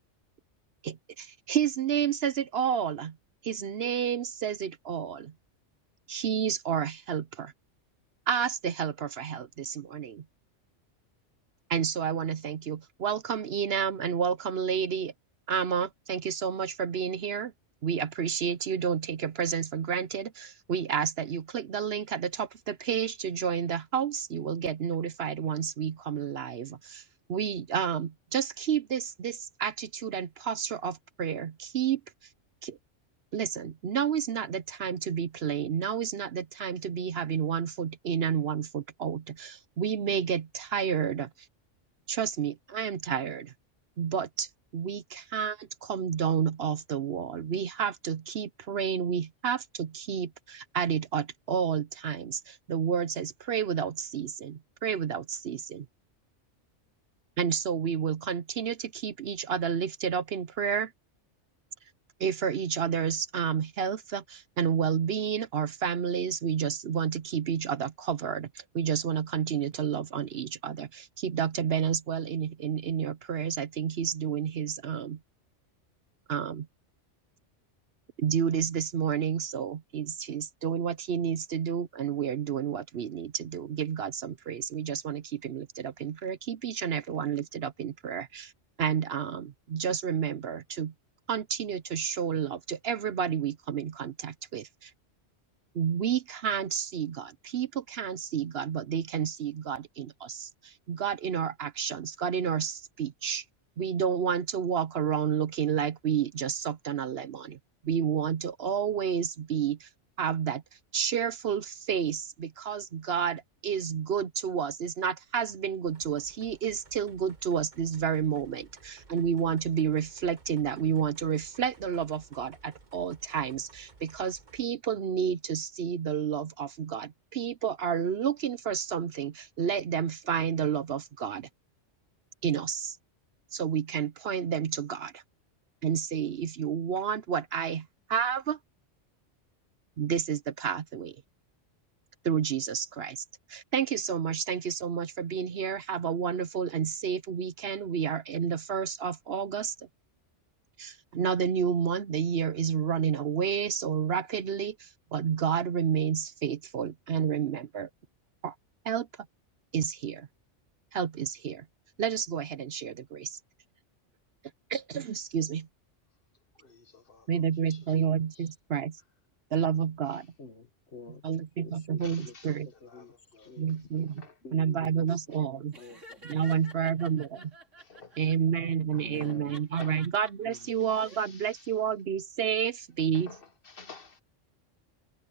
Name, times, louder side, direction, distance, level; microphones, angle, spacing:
voice 1, 0.8-3.2 3.4-5.3 6.1-7.5 8.3-10.2 11.7-15.1 15.5-17.5 17.8-27.0 27.3-32.0 32.6-32.8 33.3-41.5 42.1-43.5 44.0-55.9 57.4-60.9 62.2-75.2 76.3-76.7 78.2-88.5 88.8-90.9 91.3-94.9 95.7-103.4 103.8-107.6 107.8-109.9 110.2-110.6 110.9-131.5 132.4-133.0 133.5-135.2 135.8-138.6 140.0-141.2 142.2-149.9 150.8-157.9 158.4-158.5 158.8-159.1 159.7-160.3 160.9-161.7 162.0-163.4 164.7-165.7 167.3-169.0 169.5-170.3 171.2-172.7 173.6-174.3 174.5-175.7 176.2-177.3 178.2-182.7 183.0-183.3, right 8 dB, 60° right, 0.9 m, -30 dB
sound 1, 115.8-124.7, right 3 dB, 40° right, 1.5 m, -57 dB
voice 2, 166.6-167.8 168.0-168.5 170.1-170.2 172.0-172.5 172.8-173.1 173.3-173.9 174.2-174.4 177.8-178.1 178.9-179.4 179.8-180.0 180.5-181.7 183.1-184.2, left 4 dB, 50° left, 1.7 m, -51 dB
voice 3, 170.4-171.2 171.6-172.3 172.7-173.1 173.5-173.7 174.4-176.6 178.8-179.6 180.4-181.0, left 3 dB, 70° left, 2.3 m, -48 dB
Laughter, 175.7-178.3 179.1-180.3 180.8-181.2, right 1 dB, 85° right, 3.6 m, -50 dB
omnidirectional pair, 1.2 m